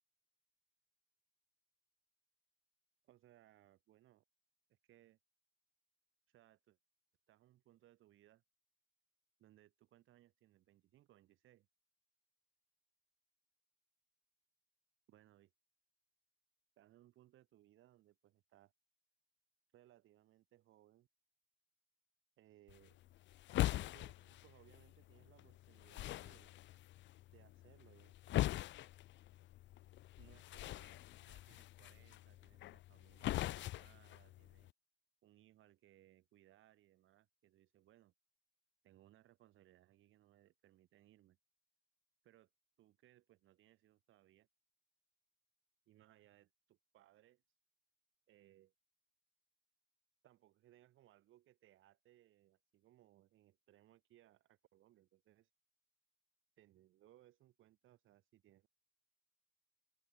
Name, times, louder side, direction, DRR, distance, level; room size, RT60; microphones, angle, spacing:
voice 1, 3.0-4.2 4.7-5.2 6.3-6.8 7.3-8.4 9.4-11.7 15.1-15.5 16.8-18.7 19.7-21.1 22.4-23.0 23.9-26.6 27.3-28.6 30.2-34.7 35.2-38.1 38.8-41.4 42.2-42.5 42.8-44.5 45.9-47.6 48.3-48.7 50.2-55.5 56.6-58.7, right 14 dB, 80° right, 3.2 m, -68 dB
sound 1, 22.7-34.7, left 15 dB, 65° left, 0.4 m, -43 dB
open air
cardioid pair, 90°, 20 cm